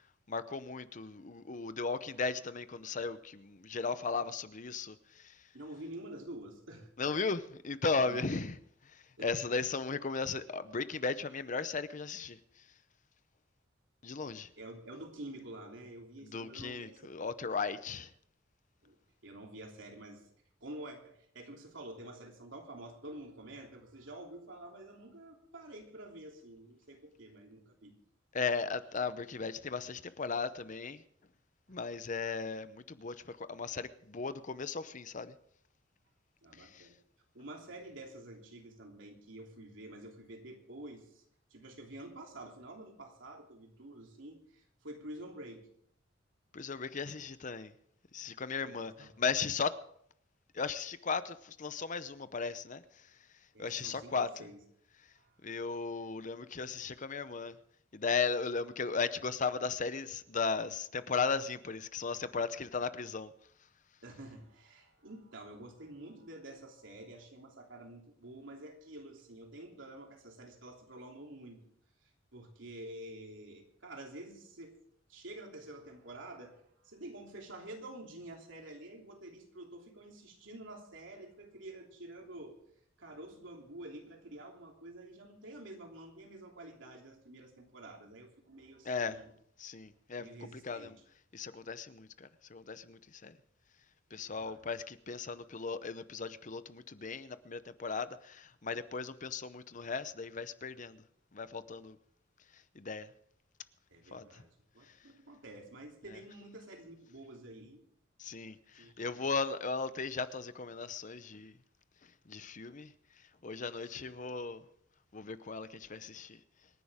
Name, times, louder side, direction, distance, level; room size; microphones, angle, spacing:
voice 1, 0.3-5.4 7.0-8.5 8.9-12.6 14.0-14.5 16.3-18.1 28.3-31.0 31.7-35.4 36.6-36.9 46.5-47.7 48.1-49.7 50.5-53.1 53.6-54.4 55.4-57.6 57.9-63.3 88.8-89.2 89.6-90.2 90.5-90.9 91.3-93.4 94.1-101.0 101.3-102.0 102.5-103.1 104.1-104.4 104.9-105.0 108.2-111.6 112.0-112.9 113.4-114.6 115.1-116.4, left 4 dB, 40° left, 0.7 m, -36 dB
voice 2, 5.5-6.9 8.0-8.4 9.2-9.3 14.6-17.1 17.9-18.0 18.8-19.0 19.2-20.2 20.6-27.9 31.7-31.8 36.4-37.0 37.3-41.2 41.5-45.7 48.6-49.1 53.5-54.6 55.1-55.4 64.0-71.6 72.0-74.7 75.1-82.6 83.0-89.3 89.8-89.9 90.2-90.9 94.1-94.7 103.9-107.8 108.7-109.2 113.9-114.1, right 1 dB, 75° right, 3.1 m, -49 dB
26.5 x 11.0 x 3.6 m
head